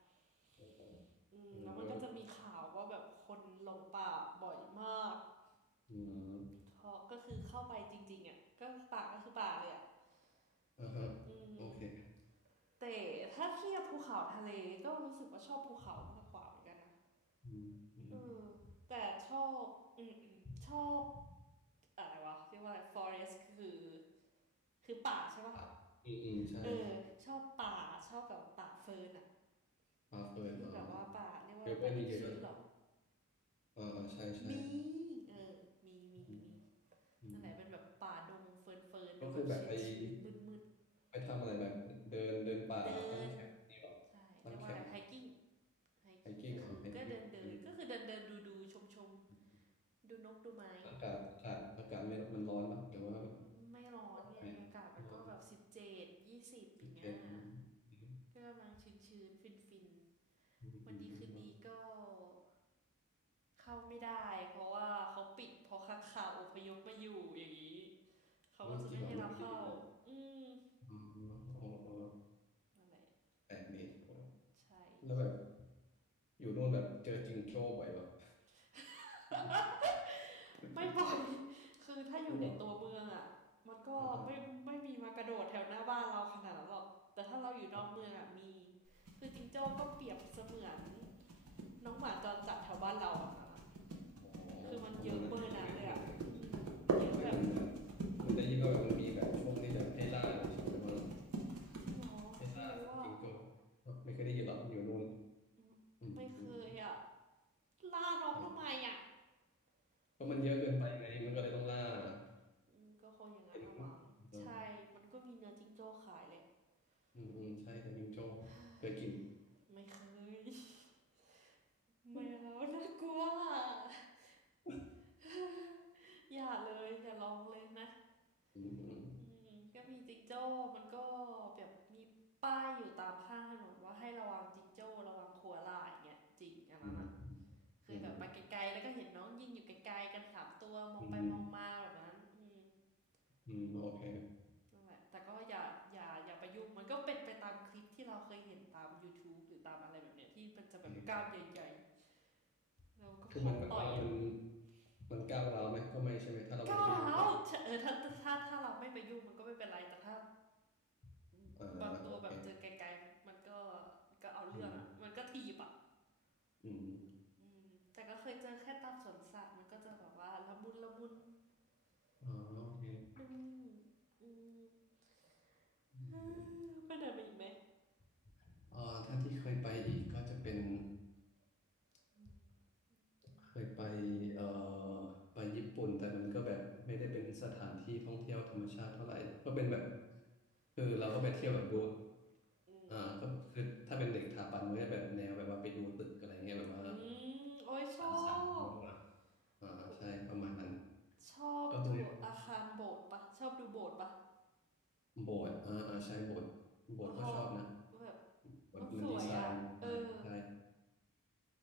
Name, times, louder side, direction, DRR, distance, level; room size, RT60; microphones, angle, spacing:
voice 1, 0.6-1.0 1.5-2.0 5.9-6.5 7.3-7.4 10.8-11.2 11.6-12.0 17.4-18.2 20.5-20.6 25.5-25.6 26.0-26.8 30.1-31.0 31.7-32.4 33.8-34.6 36.3-36.4 37.2-37.5 39.2-40.2 41.1-43.3 43.7-43.9 44.4-44.9 46.2-47.2 47.4-47.6 50.8-53.4 54.1-54.5 55.0-55.3 56.8-58.2 60.6-61.5 68.6-69.7 70.8-72.1 73.5-74.3 75.0-75.3 76.4-78.3 80.6-80.8 82.3-82.5 84.0-84.3 94.2-95.3 95.6-96.2 97.2-97.7 98.2-101.1 102.4-103.5 103.8-105.1 106.0-106.7 108.3-108.4 110.2-112.2 113.5-113.9 114.2-114.5 117.1-118.5 118.8-119.2 122.1-122.2 124.7-124.8 128.5-129.2 136.8-137.4 137.9-138.3 141.0-141.4 143.5-144.2 150.8-151.1 153.3-154.3 155.1-157.1 161.6-162.4 164.5-164.7 166.6-167.0 172.2-173.1 175.9-176.5 178.7-180.9 183.4-189.9 190.8-191.9 192.9-197.0 198.3-198.9 199.6-200.8 201.7-202.0 205.2-206.5 206.9-207.6 208.4-210.4, left 2 dB, 35° left, 1 dB, 0.5 m, -44 dB
voice 2, 1.3-5.2 6.8-9.8 10.1-10.2 11.2-11.8 12.8-16.9 18.1-18.6 18.9-21.1 22.0-24.0 24.8-25.6 26.6-29.2 30.5-31.8 32.2-32.6 34.4-36.6 37.3-40.6 42.8-43.4 44.1-45.3 46.0-49.3 50.0-50.9 53.4-57.4 58.3-60.0 60.9-62.4 63.6-67.9 68.5-70.6 72.8-73.0 74.7-75.0 78.5-83.3 83.6-86.9 87.2-91.1 91.8-93.6 94.6-97.3 101.8-103.2 104.9-105.1 105.6-105.7 106.1-107.0 107.8-109.0 110.2-110.4 112.7-116.4 118.4-118.8 119.7-120.9 121.2-121.6 122.0-124.4 125.2-128.0 129.2-132.1 132.4-137.0 137.9-142.7 144.7-152.1 153.0-154.0 156.7-160.2 161.3-163.9 164.2-165.7 167.4-171.3 173.2-173.8 174.2-174.7 175.2-175.3 176.1-177.5 182.2-182.5 182.9-183.0 183.3-183.5 191.2-191.8 192.7-193.0 196.8-198.7 199.9-200.0 201.2-204.1 207.0-207.4 207.9-208.2 208.8-209.5 209.8-210.3, right 3 dB, 35° right, 3 dB, 0.3 m, -47 dB
sound 1, 89.1-102.8, right 3 dB, 85° right, 0.6 m, -42 dB
3.3 x 2.5 x 4.1 m, 1.0 s
head